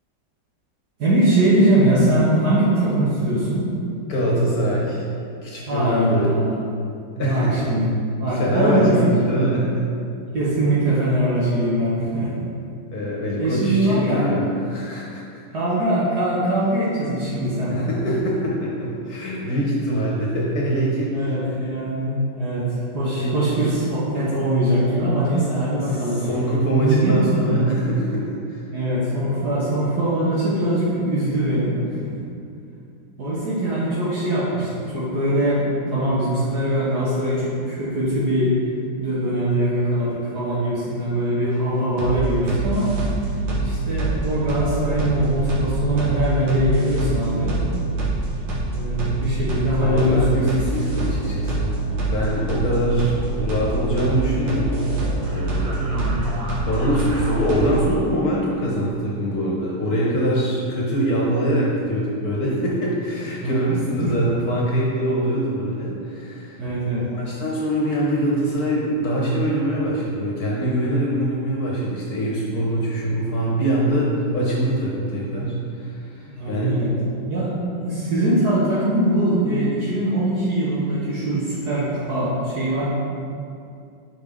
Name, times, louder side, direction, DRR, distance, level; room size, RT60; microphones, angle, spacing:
voice 1, 1.0-3.7 5.7-6.6 7.2-7.9 8.2-9.1 10.3-12.3 13.4-14.3 15.5-17.9 21.1-22.7 22.9-26.3 26.7-27.2 28.7-31.7 32.0-32.2 33.2-38.5 39.0-42.9 43.6-47.5 48.7-50.4 55.8-56.3 63.4-64.3 66.6-67.1 76.2-76.9 77.3-82.9, right 1 dB, 60° right, -8 dB, 1.5 m, -22 dB
voice 2, 4.1-5.0 5.4-6.3 7.2-7.7 8.3-9.9 12.9-15.4 17.7-21.3 23.2-23.3 25.8-28.6 49.8-51.7 52.0-54.9 55.3-56.1 56.6-66.6 67.1-76.8, right 1 dB, 60° left, -4 dB, 1.2 m, -23 dB
sound 1, 42.0-57.9, right 2 dB, 85° right, 2.0 m, -25 dB
6.1 x 5.1 x 3.6 m, 2.4 s
omnidirectional pair, 2.0 m